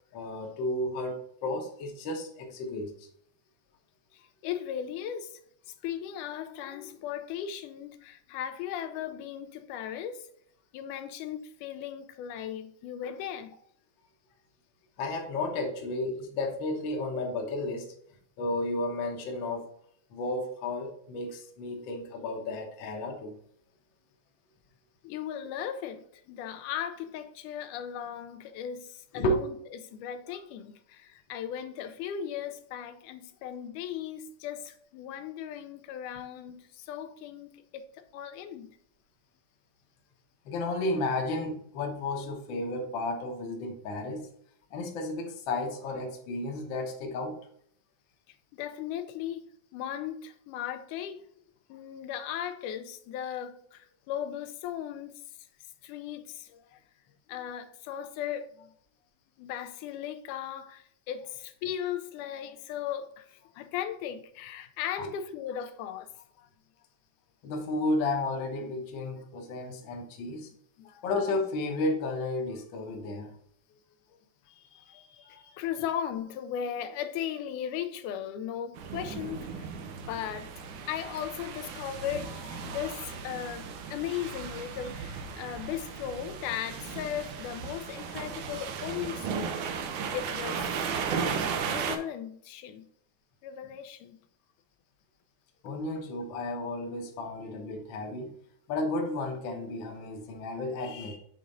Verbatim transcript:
uh, to her prose is just exquisite. It really is. Speaking of transportation, have you ever been to Paris? You mentioned feeling like you were there. I have not actually. It's definitely on my bucket list. Though your mention of Wolf Hall makes me think about that era too. You will love it. The architecture along is alone is breathtaking. I went a few years back and spent days just wandering around, soaking it all in. I can only imagine what was your favorite part of visiting Paris. Any specific sights or experiences that stick out? Definitely Montmartre, mm, the artists, the global zones, streets, uh, saucer basilica. It feels like so authentic, and the food, of course. The food I'm already picturing croissants and cheese. What was your favorite culinary discovery there? Croissant were a daily ritual, no question. But I also discovered this uh, amazing little uh, bistro that served the most incredible oasis. It was revelation. Revelation. Onion soup I have always found it a bit heavy, but a good one can be amazing, I will admit.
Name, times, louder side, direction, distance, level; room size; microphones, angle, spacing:
voice 1, 0.1-3.1 15.0-17.9 18.4-19.7 20.1-23.3 29.1-29.4 40.4-44.3 44.7-47.4 65.0-65.1 67.4-70.5 71.0-73.3 74.5-75.6 95.6-98.3 98.7-101.2, left 2 dB, 60° left, 1.2 m, -33 dB
voice 2, 4.1-5.4 5.7-10.3 10.7-13.6 25.0-37.9 38.1-38.8 48.5-51.2 51.7-55.2 55.8-56.8 57.3-58.7 59.4-66.5 70.8-71.0 75.6-79.7 80.1-80.5 80.9-89.5 90.1-90.6 91.1-92.9 93.4-94.2, left 9 dB, 85° left, 2.1 m, -37 dB
sound 1, 78.8-92.0, right 6 dB, 80° right, 2.2 m, -36 dB
7.2 x 3.7 x 4.0 m
omnidirectional pair, 3.5 m